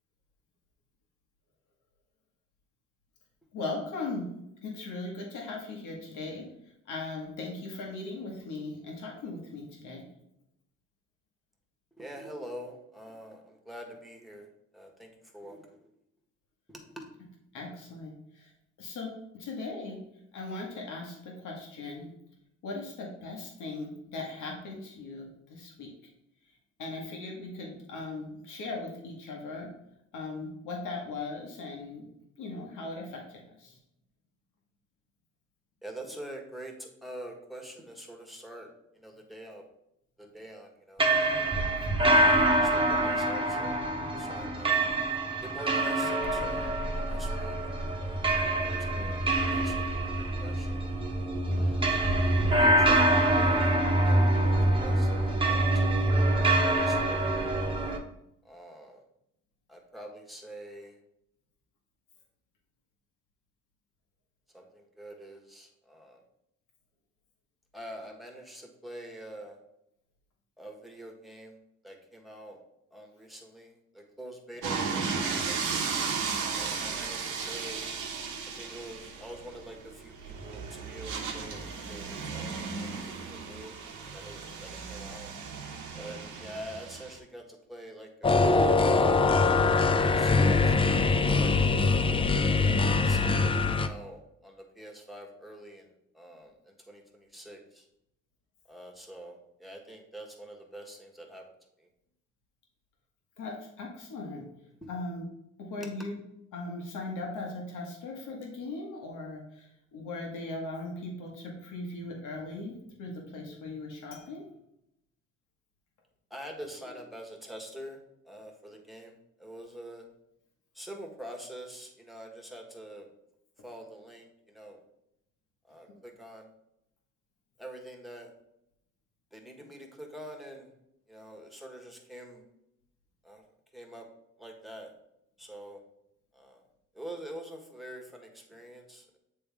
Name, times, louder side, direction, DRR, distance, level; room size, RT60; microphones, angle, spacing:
voice 1, 3.5-4.3 4.6-6.5 6.9-10.1 17.5-18.5 18.8-20.0 20.3-22.1 22.6-25.9 26.8-29.7 30.1-32.0 32.4-33.8 41.8-41.9 49.0-49.1 51.5-51.7 103.4-104.5 104.9-105.2 105.6-106.1 106.5-114.5, left 3 dB, 85° left, 0 dB, 1.6 m, -39 dB
voice 2, 12.0-14.5 14.7-15.1 15.3-15.8 16.7-17.1 35.8-38.7 39.0-39.6 40.2-41.1 41.3-41.7 42.6-44.8 45.4-48.2 48.6-49.2 49.5-50.8 51.6-53.6 54.0-56.1 56.5-57.3 58.4-59.0 59.7-61.0 64.5-66.2 67.7-69.6 70.6-71.5 71.8-72.6 72.9-75.1 75.4-77.8 78.6-83.7 84.1-85.3 85.9-88.5 90.0-91.8 92.6-95.9 96.1-97.8 98.7-101.4 104.8-104.9 105.8-105.9 116.3-118.0 118.2-119.1 119.4-120.0 120.7-123.1 123.6-124.8 125.7-126.5 127.6-128.3 129.3-130.7 131.1-132.4 133.2-133.4 133.7-134.1 134.4-134.9 135.4-135.8 136.3-136.6 136.9-139.2, right 1 dB, ahead, 1 dB, 1.4 m, -46 dB
sound 1, 41.0-58.0, right 1 dB, 15° right, 1.0 m, -25 dB
sound 2, 74.6-87.2, right 5 dB, 85° right, 1.1 m, -35 dB
sound 3, 88.2-93.9, left 3 dB, 20° left, 0.4 m, -23 dB
7.9 x 3.5 x 3.5 m, 0.80 s
cardioid pair, 90°, 30 cm